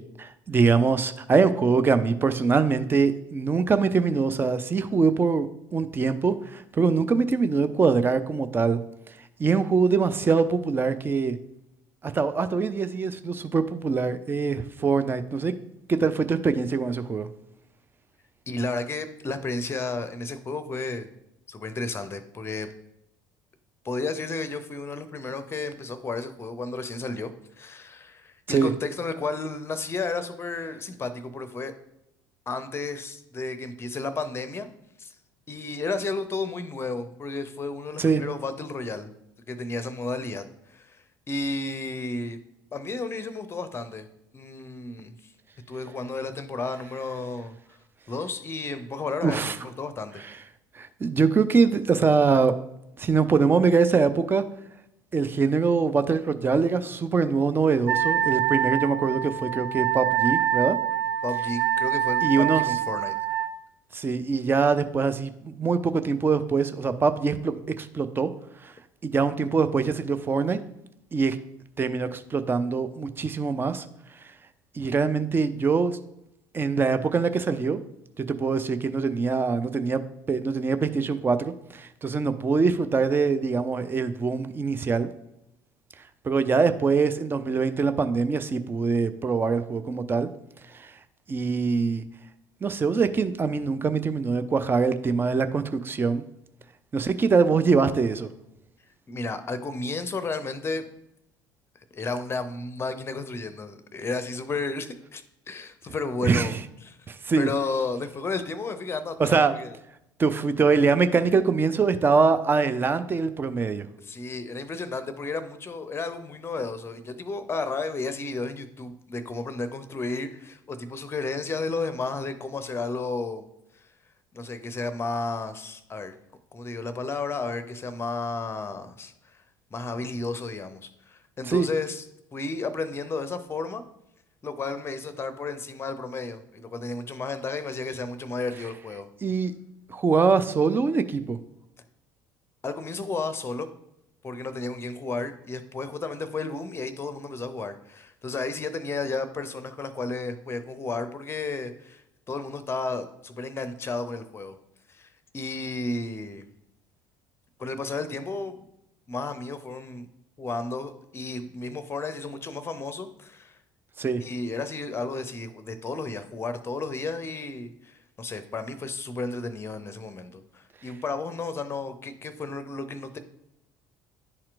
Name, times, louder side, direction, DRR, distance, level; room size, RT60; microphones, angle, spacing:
voice 1, 0.2-8.8 9.4-11.4 12.0-15.5 15.9-17.3 28.5-28.7 38.0-38.2 49.2-49.6 50.8-52.5 53.0-54.4 55.1-60.8 62.2-62.7 63.9-68.3 68.6-68.7 69.0-70.6 71.1-71.4 71.8-73.8 74.7-76.0 76.5-77.8 78.2-80.0 80.3-85.1 86.2-90.3 90.7-90.9 91.3-92.0 92.6-96.2 96.9-98.3 106.2-106.6 107.1-107.5 109.2-109.5 110.2-113.9 131.5-131.7 139.2-139.5 139.9-141.4 164.0-164.2, right 5 dB, 20° right, 11 dB, 0.5 m, -23 dB
voice 2, 18.5-21.1 21.5-22.7 23.8-27.3 27.6-31.7 32.5-34.7 35.0-35.1 35.5-39.1 39.5-42.4 42.7-44.1 44.3-45.3 45.7-47.6 48.1-50.3 61.2-63.2 99.1-100.9 101.9-106.5 106.8-107.0 107.3-109.7 114.0-123.5 123.7-123.8 124.3-126.1 126.5-129.1 129.7-132.0 132.3-133.8 134.4-139.1 142.6-143.7 144.2-154.6 154.9-155.1 155.3-156.4 157.6-158.7 159.1-160.1 160.4-163.6 164.2-173.2, left 3 dB, 25° left, 11 dB, 0.6 m, -32 dB
Wind instrument woodwind instrument, 57.9-63.5, right 12 dB, 70° right, 0.6 m, -25 dB
11.0 x 4.3 x 2.5 m, 0.82 s
figure-of-eight pair, 60°, 11 cm